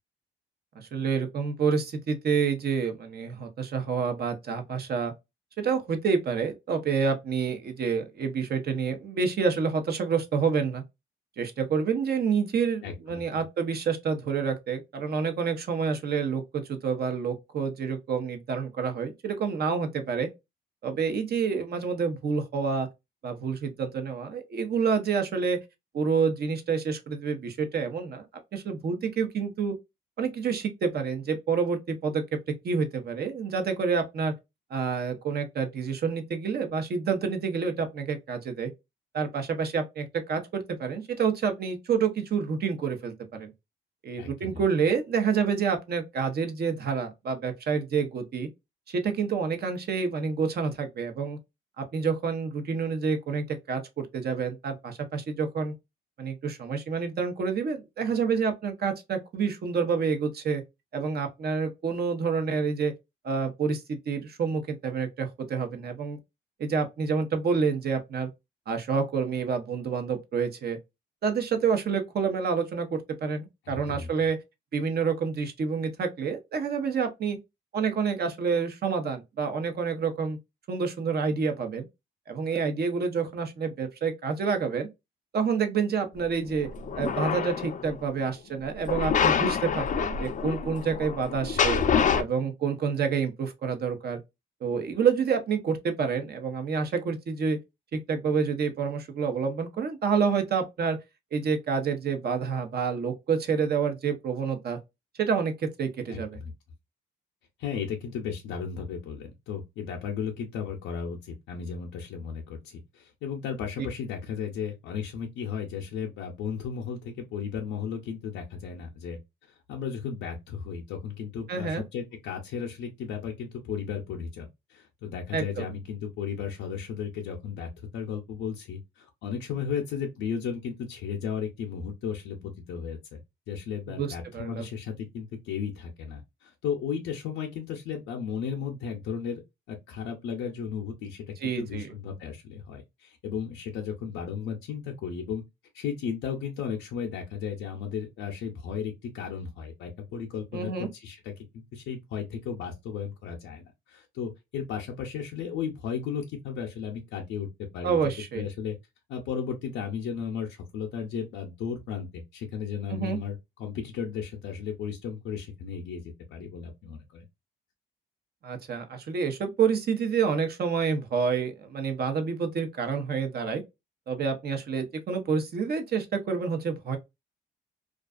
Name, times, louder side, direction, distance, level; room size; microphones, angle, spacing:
voice 1, 0.8-5.1 5.6-10.8 11.4-20.3 20.8-22.9 23.2-25.6 25.9-28.3 28.5-29.8 30.2-32.2 32.6-34.3 34.7-38.7 39.1-43.5 44.0-48.5 48.9-51.4 51.8-55.7 56.2-60.6 60.9-62.9 63.2-66.2 66.6-68.3 68.7-70.8 71.2-74.4 74.7-77.4 77.7-80.4 80.7-81.9 82.3-84.9 85.3-86.7 87.0-91.8 92.1-94.2 94.6-97.6 97.9-101.0 101.3-104.8 105.2-106.4 121.5-121.8 125.3-125.7 134.0-134.1 134.3-134.7 141.4-141.9 150.5-150.9 157.8-158.4 162.9-163.2 168.4-173.6 174.1-177.0, right 5 dB, 55° right, 0.8 m, -28 dB
voice 2, 12.8-13.4 44.2-44.6 73.7-74.1 91.5-92.0 106.1-106.5 107.6-119.2 119.7-133.2 133.5-139.4 139.7-145.4 145.7-158.8 159.1-167.3, left 7 dB, 90° left, 0.5 m, -35 dB
sound 1, 86.6-88.0 88.8-92.2, left 6 dB, 40° left, 0.4 m, -26 dB
2.4 x 2.4 x 2.3 m
cardioid pair, 90°, 20 cm